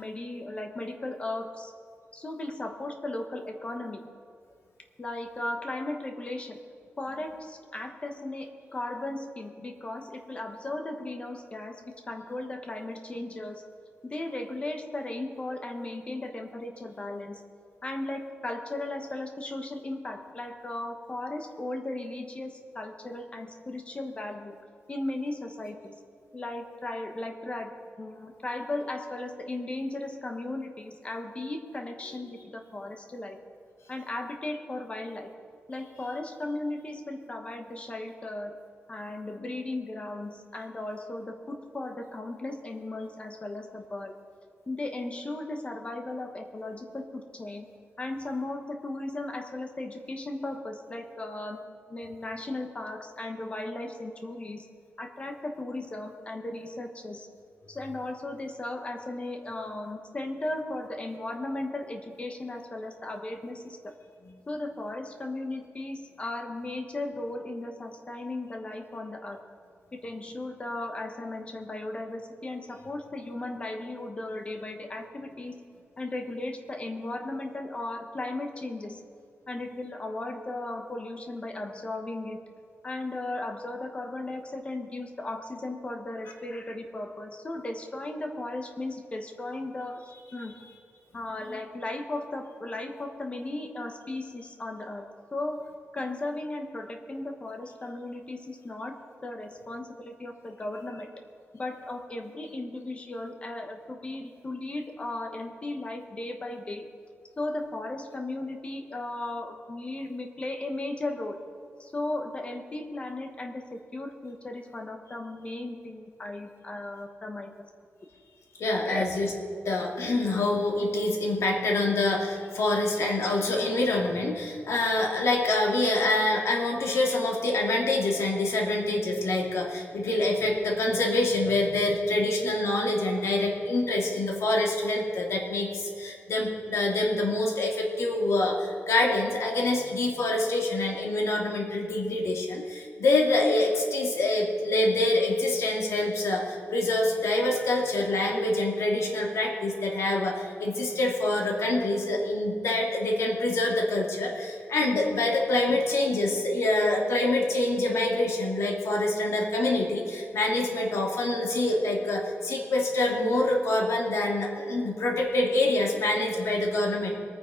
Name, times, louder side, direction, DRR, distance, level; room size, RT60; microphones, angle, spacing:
voice 1, 0.0-1.7 2.1-4.0 5.0-6.6 7.0-13.6 14.0-17.4 17.8-24.6 24.9-25.9 26.3-33.4 33.9-35.3 35.7-38.6 38.9-44.1 44.7-47.7 48.0-51.6 51.9-54.7 55.0-57.3 57.7-63.9 64.5-69.4 70.0-75.5 76.0-79.0 79.5-82.4 82.8-90.5 91.1-95.0 95.3-95.7 95.9-101.1 101.5-106.9 107.4-111.4 111.8-117.5 118.8-119.0, left 2 dB, 25° left, 5 dB, 1.2 m, -36 dB
voice 2, 118.6-119.3 119.7-167.1, left 2 dB, 85° left, 0 dB, 2.2 m, -26 dB
22.5 x 9.5 x 3.9 m, 2.3 s
wide cardioid pair, 175°, 5 cm